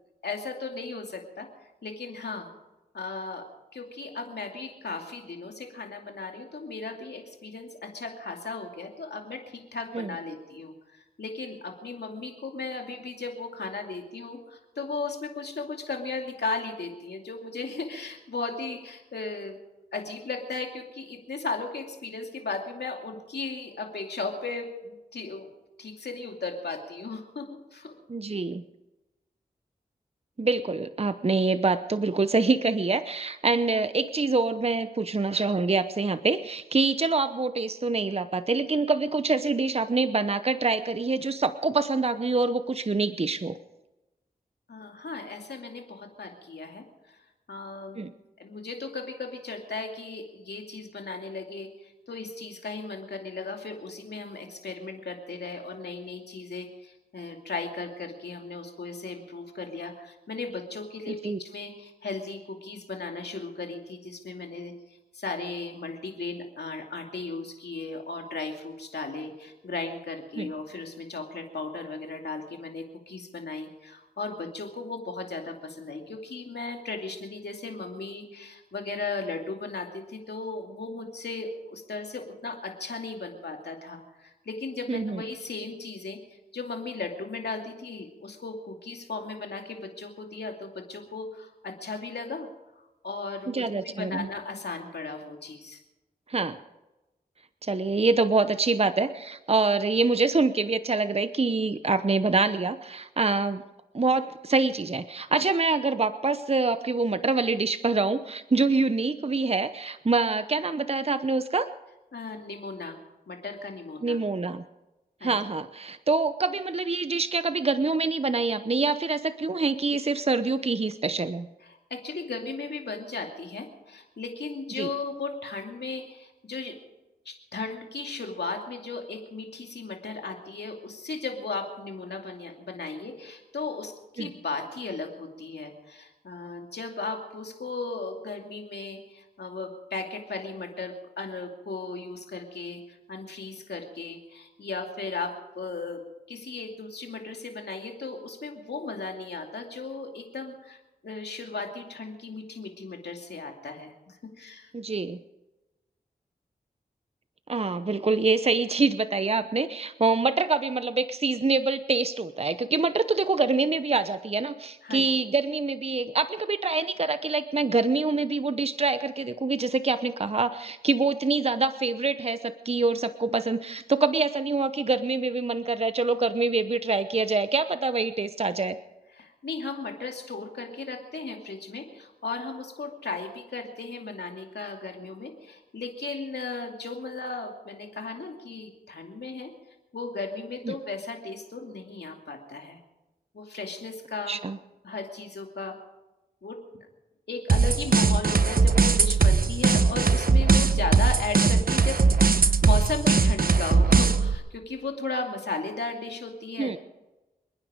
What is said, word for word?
ऐसा तो नहीं हो सकता, लेकिन हाँ अ, क्योंकि अब मैं भी काफ़ी दिनों से खाना बना रही हूँ, तो मेरा भी एक्सपीरियंस अच्छा खासा हो गया है, तो अब मैं ठीक-ठाक हुँ, बना लेती हूँ। लेकिन अपनी मम्मी को मैं अभी भी जब वो खाना देती हूँ, तो वो उसमें कुछ न कुछ कमियाँ निकाल ही देती हैं, जो मुझे बहुत ही अ, अजीब लगता है क्योंकि इतने सालों के एक्सपीरियंस के बाद भी मैं उनकी अपेक्षाओं पे ठी ठीक से नहीं उतर पाती हूँ। जी। बिल्कुल, आपने ये बात तो बिल्कुल सही कही है एंड एक चीज़ और मैं पूछना चाहूँगी आपसे यहाँ पे कि चलो आप वो टेस्ट तो नहीं ला पाते, लेकिन कभी कुछ ऐसी डिश आपने बनाकर ट्राई करी है जो सबको पसंद आ गई हो और वो कुछ यूनिक डिश हो? अ, हाँ, ऐसा मैंने बहुत बार किया है। अ, हुँ, मुझे तो कभी-कभी चढ़ता है कि ये चीज़ बनाने लगे, तो इस चीज़ का ही मन करने लगा, फिर उसी में हम एक्सपेरिमेंट करते रहे और नई-नई चीज़ें अ, ट्राई कर कर के हमने उसको ऐसे इम्प्रूव कर लिया। मैंने बच्चों के लिए जी। बीच में हेल्दी कुकीज़ बनाना शुरू करी थी, जिसमें मैंने सारे मल्टीग्रेन आ आटे यूज़ किए और ड्राई फ्रूट्स डाले, ग्राइंड हुँ, करके और फिर उसमें चॉकलेट पाउडर वगैरह डाल के मैंने कुकीज़ बनाई। और बच्चों को वो बहुत ज़्यादा पसंद आई क्योंकि मैं ट्रेडिशनली जैसे मम्मी वगैरह लड्डू बनाती थी तो वो मुझसे उस तरह से उतना अच्छा नहीं बन पाता था। लेकिन जब हुँ, मैंने हुँ, वही सेम चीज़ें जो मम्मी लड्डू में डालती थी उसको कुकीज़ फॉर्म में बना के बच्चों को दिया तो बच्चों को अच्छा भी लगा और ज़्यादा मुझे भी अच्छा लगा। बनाना आसान पड़ा वो चीज़। हाँ। चलिए, ये तो बहुत अच्छी बात है और ये मुझे सुन के भी अच्छा लग रहा है कि आपने बना लिया। अ, बहुत सही चीज़ है। अच्छा, मैं अगर वापस आपकी वो मटर वाली डिश पर आऊँ, जो यूनिक भी है, म क्या नाम बताया था आपने उसका? अ, निमोना, मटर का निमोना। निमोना। हाँ हाँ, जी। हाँ। तो कभी मतलब ये डिश क्या कभी गर्मियों में नहीं बनाई आपने या फिर ऐसा क्यों है कि ये सिर्फ़ सर्दियों की ही स्पेशल है? एक्चुअली गर्मी में भी बन जाती है, लेकिन जो जी। वो ठंड में जो य ठंड की शुरुआत में जो एक मीठी-सी मटर आती है, उससे जब वो आप निमोना बनिया बनाइए, तो उसकी हुँ, बात ही अलग होती है। अ, जब आप उसको गर्मी में अ, वो पैकेट वाली मटर अन को यूज़ करके, अनफ्रीज़ करके या फिर आप अ, किसी एक दूसरी मटर से बनाइए, तो उसमें वो मज़ा नहीं आता जो एकदम अ, शुरुआती ठंड की मीठी-मीठी मटर से आता है। जी। हाँ, बिल्कुल, ये सही चीज़ बताई है आपने। अ, मटर का भी मतलब एक सीज़नेबल टेस्ट होता है क्योंकि मटर तो देखो गर्मी में भी आ जाती है ना, हाँ कि जी। गर्मी में भी एक आपने कभी ट्राई नहीं करा कि लाइक मैं गर्मियों में भी वो डिश ट्राई करके देखूँगी? जैसे कि आपने कहा कि वो इतनी ज़्यादा फ़ेवरेट है सबकी और सबको पसंद, तो कभी ऐसा नहीं हुआ कि गर्मी में भी मन कर रहा है, चलो गर्मी में भी ट्राई किया जाए, क्या पता वही टेस्ट आ जाए? नहीं, हम मटर स्टोर करके रखते हैं फ्रिज में और हम उसको ट्राई भी करते हैं बनाने का गर्मियों में। लेकिन अ, जो मज़ा मैंने कहा ना कि ठंड में है, वो गर्मी में हुँ, तो वैसा टेस्ट तो नहीं आ पाता है। वो फ्रेशनेस का, अच्छा। हर चीज़ों का, वो एक अलग ही माहौल होता है जब वो डिश बनती है और उसमें वो ज़्यादा ऐड करती है जब मौसम भी ठंड का हो क्योंकि वो थोड़ा मसालेदार डिश होती है। हुँ,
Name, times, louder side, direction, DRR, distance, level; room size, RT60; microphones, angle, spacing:
voice 1, 0.2-1.5 1.8-2.5 2.9-19.6 19.9-25.5 25.8-28.0 44.7-46.8 47.5-48.0 48.4-64.7 65.1-86.2 86.5-92.5 92.8-95.8 112.1-113.0 113.3-114.2 115.2-115.4 121.7-126.8 127.3-146.0 146.3-150.8 151.0-154.7 164.8-165.1 179.2-189.5 189.9-192.8 193.3-194.4 194.8-195.8 196.4-196.6 197.3-202.0 202.3-206.8, left 3 dB, 90° left, 3 dB, 2.6 m, -36 dB
voice 2, 28.1-28.6 30.4-43.6 48.0-48.1 61.1-61.4 70.4-70.5 84.9-85.2 93.5-94.3 96.3-96.6 97.6-103.6 103.9-111.7 114.0-114.7 115.2-121.5 124.8-124.9 134.2-134.3 154.7-155.2 157.5-178.8 190.6-190.8 194.3-194.6 206.6-206.8, right 3 dB, 40° right, 11 dB, 0.8 m, -25 dB
sound 1, 197.5-204.3, right 4 dB, 60° right, 1.0 m, -20 dB
28.0 x 10.0 x 5.1 m, 1.0 s
cardioid pair, 40°, 17 cm